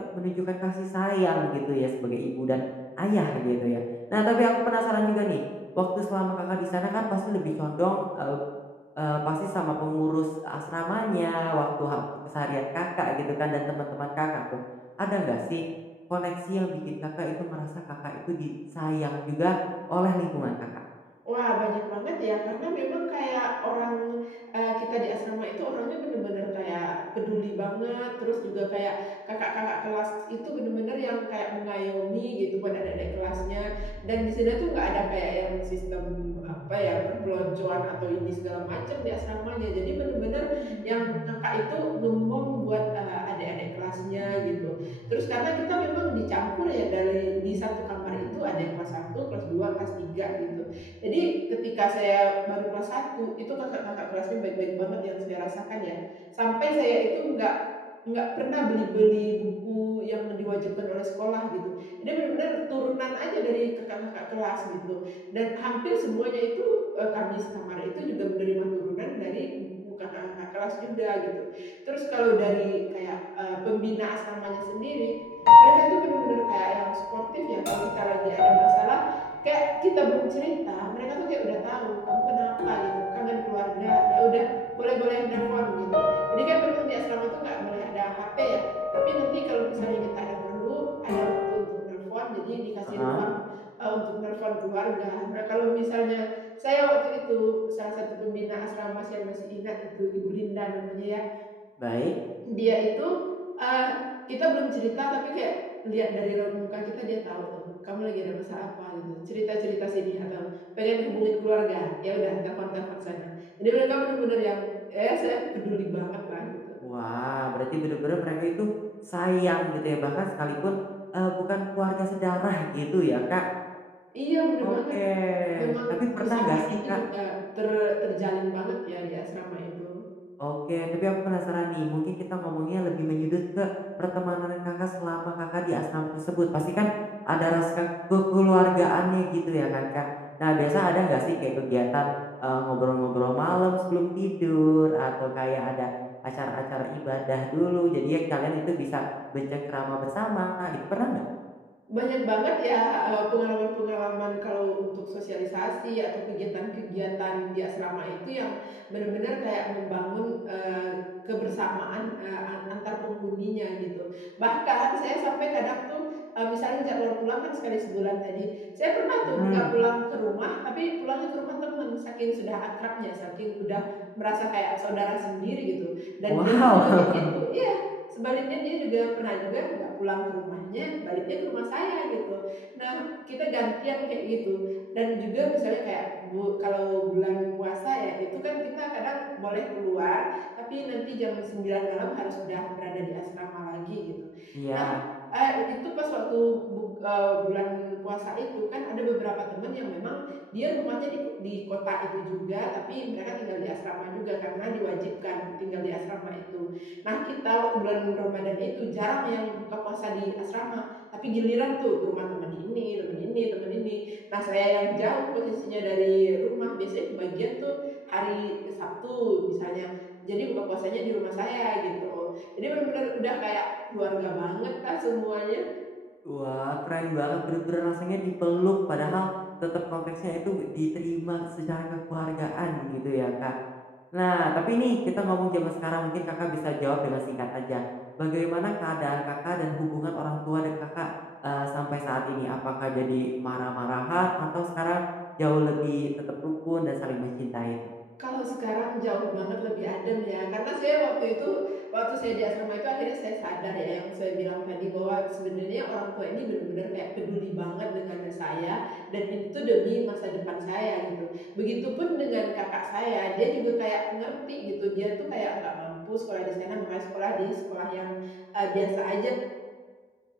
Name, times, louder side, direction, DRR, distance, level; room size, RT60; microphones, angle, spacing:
voice 1, 0.1-2.6 3.0-3.8 4.1-5.4 5.8-8.4 9.0-12.0 12.3-14.6 15.0-15.6 16.1-19.5 19.9-20.6 92.9-93.3 101.8-102.1 116.8-118.7 119.1-120.8 121.1-123.5 124.6-126.6 126.9-127.0 130.4-133.7 134.0-136.9 137.3-140.1 140.4-142.1 142.4-145.9 146.2-149.0 149.3-151.2 169.3-169.7 176.3-177.3 194.5-195.0 226.2-229.3 229.6-233.6 234.1-237.8 238.2-241.1 241.4-245.0 245.4-246.1 246.4-247.9, equal, 15° left, -2 dB, 0.3 m, -27 dB
voice 2, 21.3-56.0 56.4-57.6 58.0-75.1 75.6-84.5 84.8-88.6 88.9-93.4 93.8-96.3 96.6-101.3 102.5-103.2 103.6-104.0 104.3-105.6 105.8-110.5 110.8-113.3 113.6-116.8 124.1-125.0 125.6-130.0 151.9-161.0 161.2-173.8 174.1-177.8 178.1-194.9 195.3-210.9 211.1-219.9 220.2-225.7 248.2-269.3, right 2 dB, 50° right, -4 dB, 0.7 m, -29 dB
sound 1, 32.8-50.8, equal, 85° right, 0.8 m, -40 dB
sound 2, 74.4-74.9 75.4-80.3 80.6-81.4 81.8-91.6, left 2 dB, 85° left, 0.6 m, -25 dB
2.8 x 2.4 x 3.3 m, 1.4 s
wide cardioid pair, 45°, 16 cm